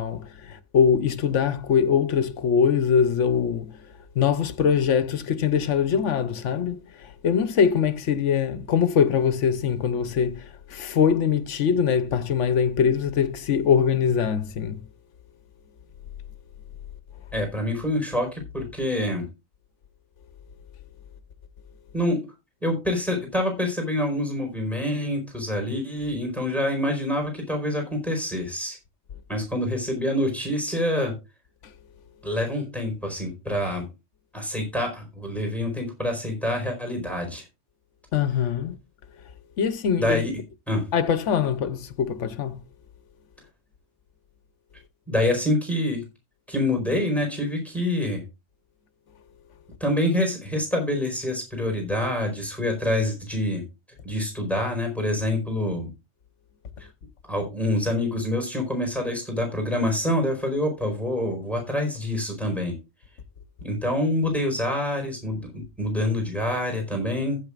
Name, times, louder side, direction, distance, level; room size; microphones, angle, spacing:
voice 1, 0.0-3.7 4.1-14.8 38.1-38.8 39.6-40.2 40.9-42.6, left 7 dB, 80° left, 1.2 m, -23 dB
voice 2, 17.3-19.3 21.9-22.2 22.6-28.8 29.3-31.1 32.2-33.9 34.3-37.4 40.0-40.3 40.7-40.8 45.1-46.0 46.5-48.2 49.8-53.6 54.0-55.9 56.8-56.9 57.3-62.7 63.6-67.4, left 1 dB, ahead, 4.5 m, -26 dB
15.0 x 9.1 x 2.4 m
omnidirectional pair, 1.2 m